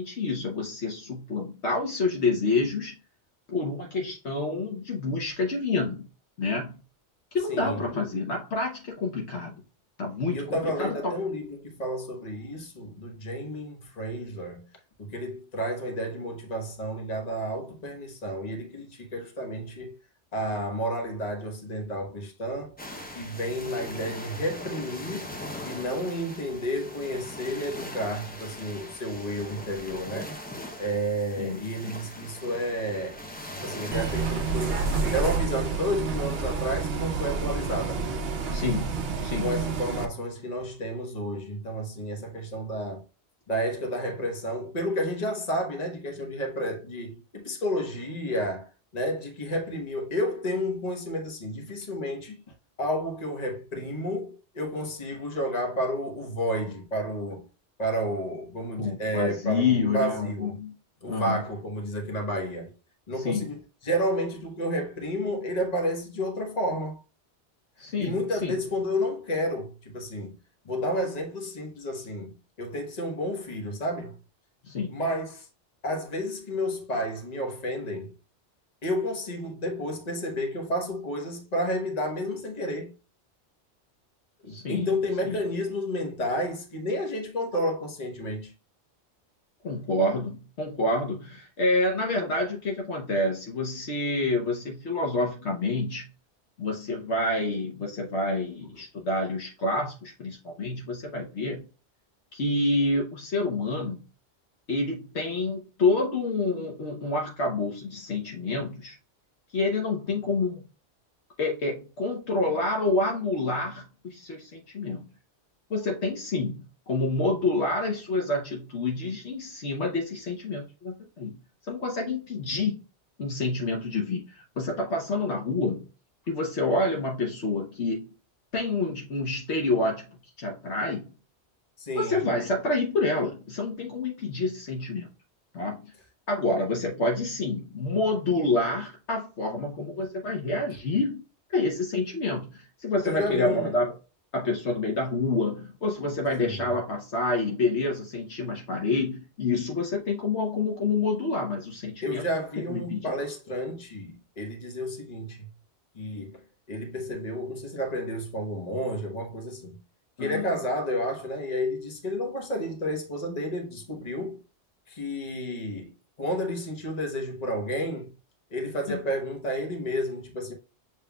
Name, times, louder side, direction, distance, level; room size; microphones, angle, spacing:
voice 1, 0.0-2.9 3.5-6.0 6.4-6.7 7.3-9.6 10.0-11.1 31.4-31.6 38.5-39.5 58.8-60.7 61.1-61.4 63.2-63.5 67.8-68.6 74.6-75.0 84.5-85.4 89.6-96.1 96.6-101.6 102.3-104.0 104.7-109.0 109.5-110.6 111.4-115.1 115.7-121.4 121.7-122.8 123.2-125.8 126.3-128.1 128.5-130.0 130.4-131.0 131.9-135.1 135.5-135.9 136.3-141.2 141.5-143.9 144.3-152.2 152.7-153.1 160.2-160.5 168.9-169.0, left 2 dB, 70° left, 1.3 m, -28 dB
voice 2, 7.5-7.9 10.3-14.6 15.0-20.0 20.3-22.8 23.1-25.3 25.6-30.3 30.8-33.2 33.5-34.9 35.1-38.0 39.4-43.0 43.5-52.4 52.8-57.5 57.8-60.6 61.0-62.7 63.1-67.0 67.8-70.3 70.6-74.1 74.9-75.5 75.8-78.1 78.8-82.9 84.4-88.5 131.8-132.2 143.0-143.7 146.4-146.7 152.0-155.5 155.9-156.4 156.7-159.8 160.2-164.4 164.9-168.1 168.5-170.5, equal, 35° left, 1.2 m, -31 dB
sound 1, 22.8-35.4, left 1 dB, 10° left, 0.6 m, -41 dB
Bus, 33.9-40.1, right 5 dB, 60° right, 1.0 m, -29 dB
7.0 x 3.2 x 2.3 m
omnidirectional pair, 1.2 m